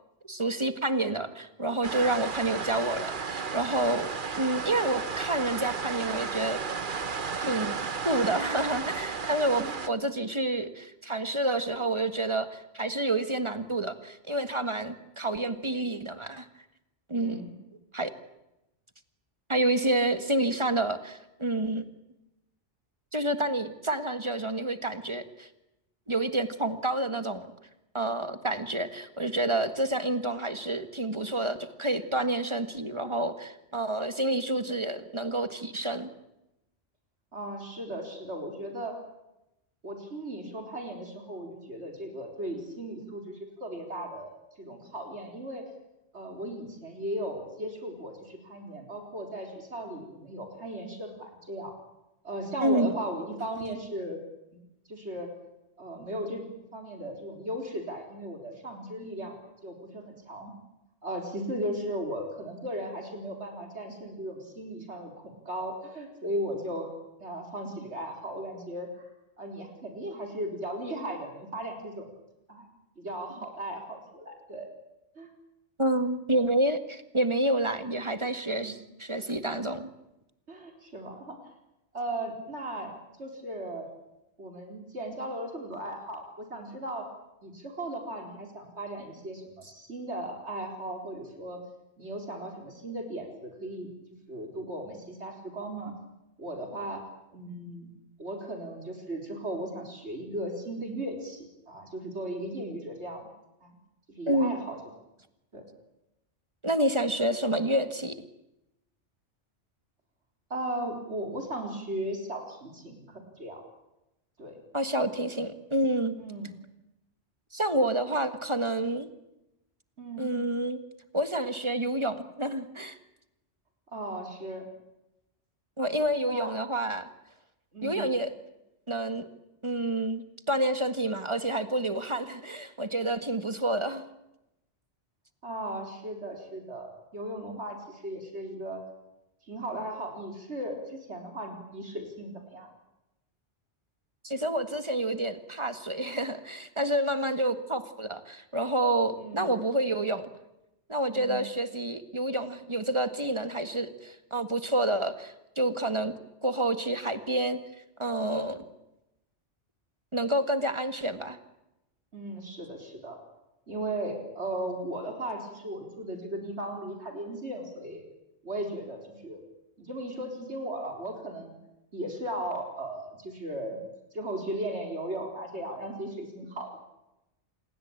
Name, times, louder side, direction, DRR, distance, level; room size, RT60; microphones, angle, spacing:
voice 1, 0.2-6.6 7.4-16.5 17.1-17.4 17.9-18.1 19.5-21.9 23.1-25.5 26.1-27.5 27.9-36.1 52.6-52.9 75.8-79.9 104.3-104.5 106.6-108.2 114.7-116.2 117.5-119.1 120.2-120.8 121.1-123.0 125.8-127.1 127.8-128.3 128.9-129.3 129.6-134.0 144.2-150.3 150.9-156.1 156.4-157.6 158.0-158.6 160.1-161.4, right 1 dB, 25° right, 10 dB, 1.8 m, -29 dB
sound 1, 1.8-9.9, right 5 dB, 45° right, 1.2 m, -34 dB
voice 2, 17.1-17.5 37.3-39.0 39.8-45.6 46.1-51.7 52.2-54.2 54.9-55.3 55.8-59.4 59.6-60.5 61.0-66.9 67.2-69.1 69.4-72.1 72.5-72.7 73.0-74.7 75.2-75.3 78.5-78.8 80.5-81.4 81.9-83.9 84.4-87.1 87.4-91.6 92.0-93.9 94.3-95.9 96.4-97.0 97.3-97.9 98.2-103.3 103.6-103.7 104.2-104.8 105.5-105.6 110.5-113.6 114.4-114.6 116.2-116.5 120.0-120.3 123.9-124.7 126.3-126.5 127.7-128.0 135.4-138.8 139.5-142.7 149.2-149.5 151.1-151.5 162.1-163.2 163.7-168.0 168.4-169.4 169.8-171.6 171.9-173.8 174.1-176.8, right 1 dB, 70° right, 3 dB, 4.4 m, -36 dB
28.0 x 20.0 x 8.8 m, 0.91 s
omnidirectional pair, 1.2 m